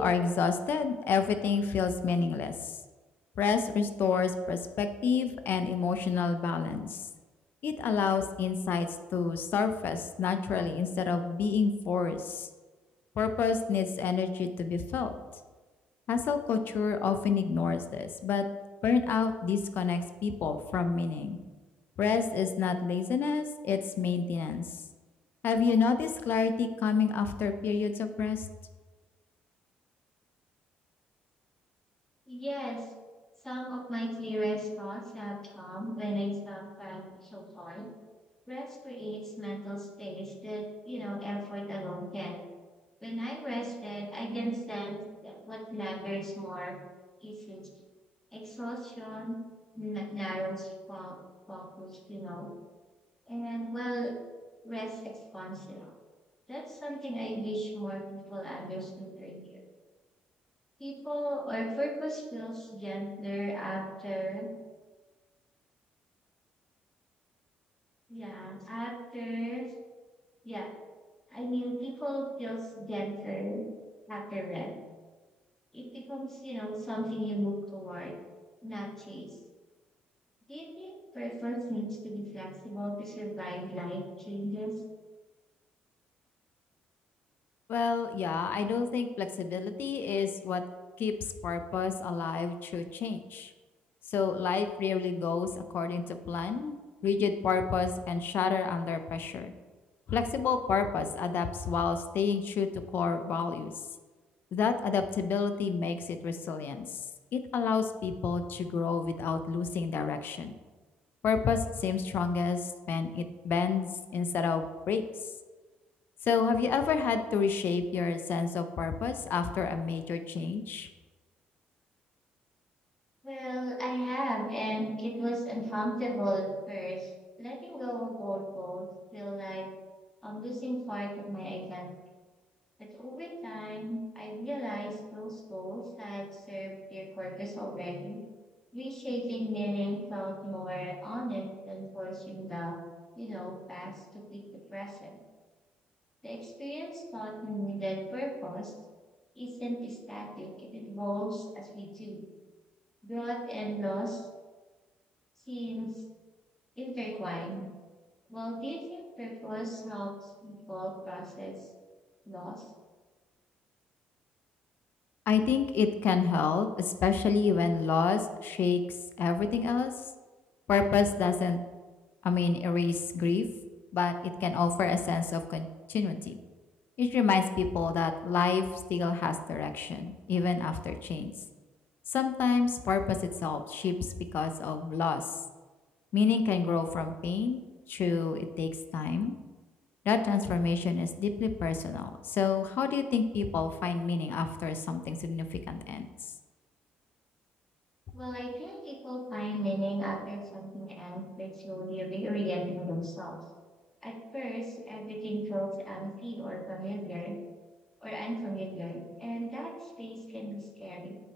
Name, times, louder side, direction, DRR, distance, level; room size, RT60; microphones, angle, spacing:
voice 1, 0.0-2.8 3.4-7.0 7.6-12.5 13.2-15.1 16.1-18.4 18.8-21.4 22.0-24.6 25.4-28.5 87.7-90.6 91.0-93.5 94.1-96.7 97.0-99.5 100.1-102.7 102.9-103.7 104.5-106.9 107.3-110.5 111.2-115.0 116.3-120.9 165.3-168.8 169.2-169.9 170.7-171.6 172.2-173.5 173.9-176.4 177.0-181.3 182.1-185.3 186.1-187.6 187.9-189.3 190.0-196.1, left 5 dB, 60° left, 9 dB, 0.6 m, -29 dB
voice 2, 32.3-32.9 33.4-37.9 38.5-42.4 43.0-46.8 47.2-47.7 48.3-49.4 49.7-51.2 51.5-52.5 53.3-54.1 54.6-55.9 56.5-59.6 60.8-64.5 68.1-69.7 70.4-70.7 71.3-73.7 74.1-74.7 75.7-78.1 78.6-79.3 80.5-84.8 123.2-127.1 127.4-129.7 130.2-131.9 132.8-138.2 138.7-142.8 143.2-145.2 146.2-148.7 149.4-152.3 153.0-154.3 155.5-156.0 156.8-157.6 158.3-161.6 162.3-162.6 198.1-203.4 204.0-207.4 208.0-211.2, equal, 10° left, 0 dB, 1.5 m, -37 dB
8.6 x 4.3 x 2.9 m, 1.3 s
cardioid pair, 85°, 4 cm